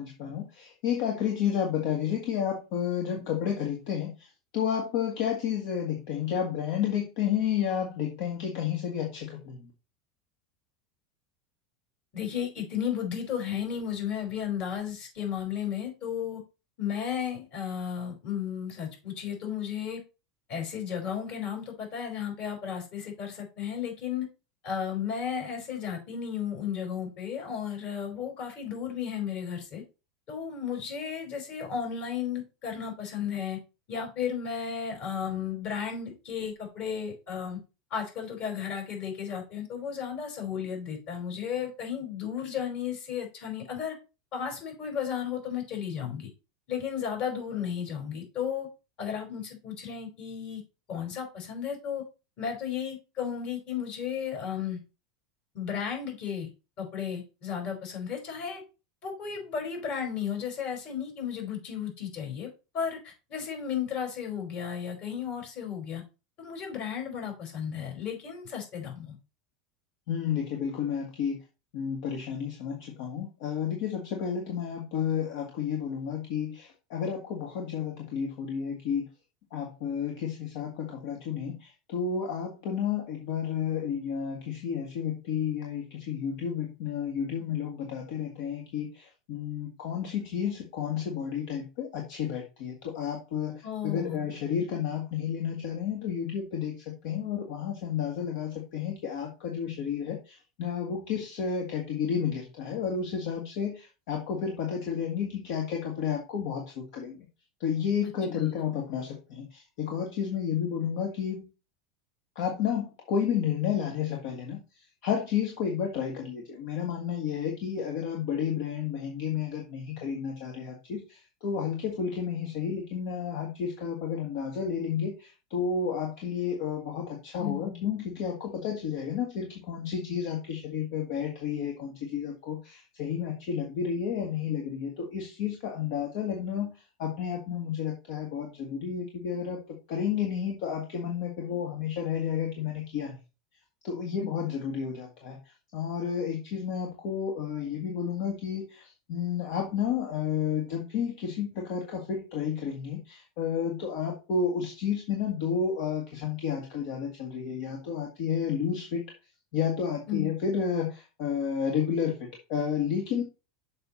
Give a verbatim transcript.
समझ पाया हूँ। एक आखिरी चीज़ आप बता दीजिए कि आप अ, जब कपड़े खरीदते हैं, तो आप क्या चीज़ देखते हैं? क्या आप ब्रांड देखते हैं या आप देखते हैं कि कहीं से भी अच्छे कपड़े मिलें? देखिए, इतनी बुद्धि तो है नहीं मुझ में अभी अंदाज़ के मामले में, तो मैं अ, उम, सच पूछिए तो मुझे ऐसे जगहों के नाम तो पता है जहाँ पे आप रास्ते से कर सकते हैं, लेकिन अ, मैं ऐसे जाती नहीं हूँ उन जगहों पे और अ, वो काफ़ी दूर भी है मेरे घर से। तो मुझे जैसे ऑनलाइन करना पसंद है या फिर मैं अम, ब्रांड के कपड़े अ आजकल तो क्या घर आके दे के जाते हैं, तो वो ज़्यादा सहूलियत देता है मुझे, कहीं दूर जाने से अच्छा नहीं अगर पास में कोई बाज़ार हो तो मैं चली जाऊँगी, लेकिन ज़्यादा दूर नहीं जाऊँगी। तो अगर आप मुझसे पूछ रहे हैं कि कौन-सा पसंद है, तो मैं तो यही कहूँगी कि मुझे अम ब्रांड के कपड़े ज़्यादा पसंद है, चाहे वो कोई बड़ी ब्रांड नहीं हो, जैसे ऐसे नहीं कि मुझे गुच्ची-वुच्ची चाहिए, पर जैसे मिंत्रा से हो गया या कहीं और से हो गया, तो मुझे ब्रांड बड़ा पसंद है, लेकिन सस्ते दामों में। हुँ, देखिए बिल्कुल मैं आपकी उम, परेशानी समझ चुका हूँ। अ, देखिए सबसे पहले तो मैं आप आपको ये बोलूँगा कि अगर आपको बहुत ज़्यादा तकलीफ़ हो रही है कि आप अ, किस हिसाब का कपड़ा चुनें, तो आप ना एक बार या किसी ऐसे व्यक्ति या किसी यूट्यूब विक अ, यूट्यूब में लोग बताते रहते हैं कि उम, कौन-सी चीज़ कौन-से बॉडी टाइप पे अच्छी बैठती है। तो आप अगर ओह! अ, शरीर का नाप नहीं लेना चाह रहे हैं, तो यूट्यूब पे देख सकते हैं और वहाँ से अंदाज़ा लगा सकते हैं कि आपका जो शरीर है अ, वो किस कैटेगरी में गिरता है और उस हिसाब से आपको फिर पता चल जाएँगे कि क्या-क्या कपड़े आपको बहुत सूट करेंगे। तो ये एक अच्छा, तरीका आप अपना सकते हैं। एक और चीज़ मैं ये भी बोलूँगा कि आप ना कोई भी निर्णय लाने से पहले ना हर चीज़ को एक बार ट्राई कर लीजिए। मेरा मानना ये है कि अगर आप बड़े ब्रांड महँगे में अगर नहीं खरीदना चाह रहे हर चीज़, तो हल्के-फुल्के में ही सही लेकिन अ, हर चीज़ का आप अगर अंदाज़ा ले लेंगे, तो आपके लिए अ, बहुत अच्छा होगा। हुँ, क्यों? क्योंकि आपको पता चल जाएगा ना फिर कि कौन-सी चीज़ आपके शरीर पे बैठ रही है, कौन-सी चीज़ आपको सही में अच्छी लग भी रही है या नहीं लग रही है। तो इस चीज़ का अंदाज़ा लगना अपने आप में मुझे लगता है बहुत ज़रूरी है क्योंकि अगर आप करेंगे नहीं तो आपके मन में फिर वो हमेशा रह जाएगा कि मैंने किया नहीं। तो ये बहुत ज़रूरी हो जाता है। और एक चीज़ मैं आपको अ, ये भी बोलूँगा कि उम, आप ना अ, जब भी किसी प्रकार का फिट ट्राई करेंगे अ, तो आप उस चीज़ में ना दो अ, किस्म की आजकल ज़्यादा चल रही है। या तो आती है लूज़ फिट या तो आती हुँ, है फिर अ, रेगुलर फिट। अ, लेकिन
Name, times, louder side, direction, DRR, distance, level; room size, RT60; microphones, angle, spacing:
voice 1, 0.0-9.7 70.1-71.4 71.7-79.1 79.5-107.3 107.6-111.5 112.4-143.2 143.8-159.1 159.5-163.2, left 7 dB, 65° left, 0 dB, 2.0 m, -31 dB
voice 2, 12.1-16.4 16.8-20.0 20.5-24.3 24.6-29.8 30.3-33.6 33.9-37.6 37.9-43.9 44.3-46.3 46.7-48.7 49.0-50.6 50.9-52.0 52.4-54.8 55.5-56.5 56.8-58.6 59.0-62.5 62.7-66.0 66.4-69.1 93.6-94.3 108.0-108.5 127.4-127.8 144.2-144.3 160.1-160.3, left 8 dB, 50° left, 2 dB, 4.5 m, -34 dB
6.8 x 5.7 x 4.2 m, 0.30 s
supercardioid pair, 115°, 3 cm